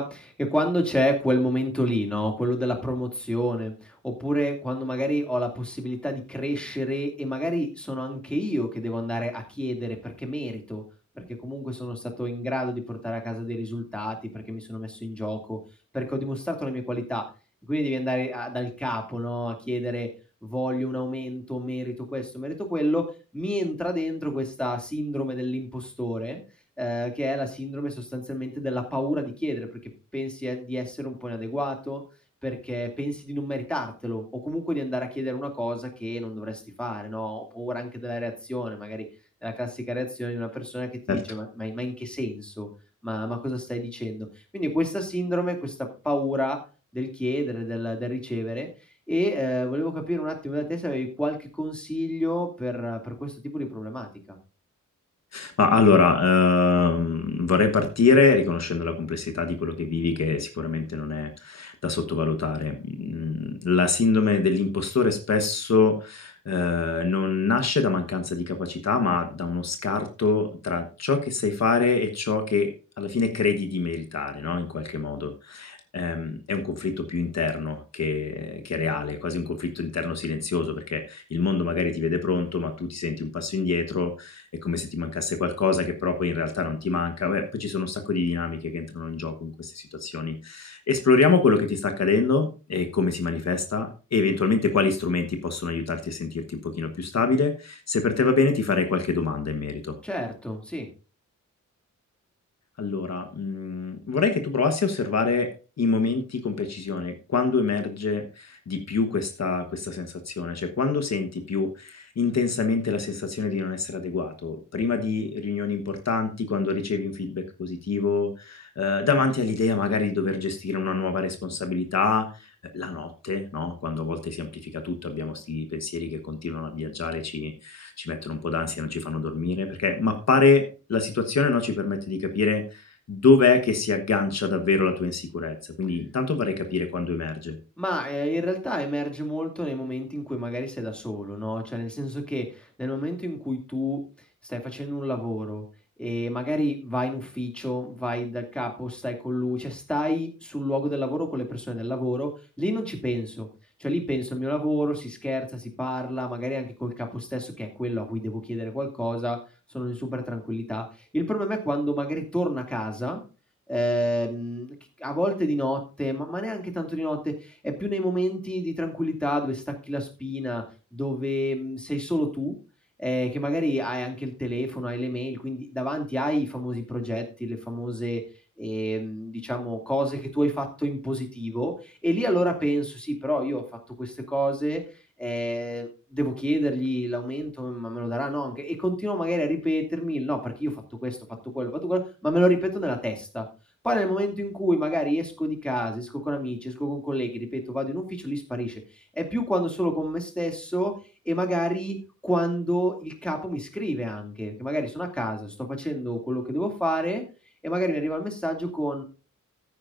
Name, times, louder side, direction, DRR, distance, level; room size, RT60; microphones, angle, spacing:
voice 1, 0.0-10.8 11.2-15.6 15.9-17.2 17.7-20.1 20.4-23.1 23.3-26.4 26.8-29.7 30.1-32.0 32.4-39.0 39.4-42.7 43.0-44.3 44.5-46.6 46.9-48.7 49.1-54.4 100.0-100.9 137.8-144.0 144.4-145.6 146.0-152.3 152.6-153.5 153.8-159.4 159.7-160.9 161.1-163.2 163.7-170.6 170.9-172.5 173.0-178.2 178.6-183.7 184.0-184.8 185.2-191.2 191.5-193.4 193.8-200.9 201.3-202.0 202.2-207.2 207.6-209.0, equal, 5° left, 2 dB, 2.4 m, -29 dB
voice 2, 55.3-72.7 73.0-100.0 102.8-105.5 105.8-122.3 122.7-137.6, left 4 dB, 55° left, 6 dB, 1.2 m, -25 dB
14.0 x 9.6 x 2.5 m, 0.33 s
wide cardioid pair, 130°, 31 cm